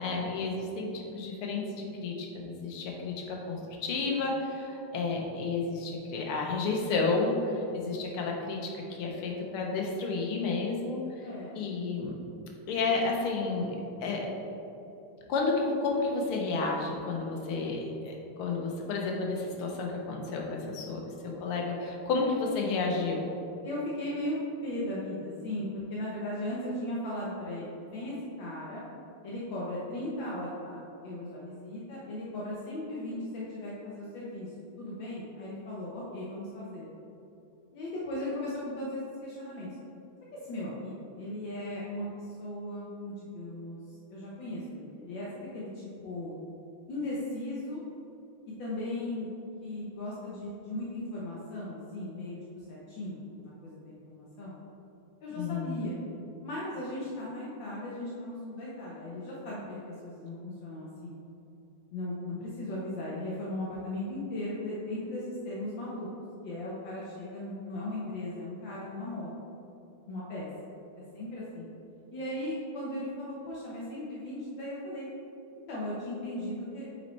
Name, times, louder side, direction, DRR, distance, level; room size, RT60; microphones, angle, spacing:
voice 1, 0.0-11.0 11.6-12.1 12.7-13.7 14.0-14.3 15.3-23.2 55.4-55.8, left 3 dB, 85° left, 0 dB, 1.8 m, -31 dB
voice 2, 11.2-11.7 20.6-20.7 22.1-22.2 23.2-23.3 23.6-24.4 24.6-28.8 29.2-34.5 34.8-36.9 37.7-39.7 40.3-46.4 46.9-47.8 48.6-49.3 49.6-54.6 55.2-56.0 56.4-61.2 61.9-66.1 66.4-69.3 70.1-70.5 71.1-71.7 72.1-75.1 75.7-76.9, left 1 dB, 65° left, -6 dB, 1.6 m, -37 dB
7.4 x 4.2 x 4.3 m, 2.8 s
omnidirectional pair, 2.3 m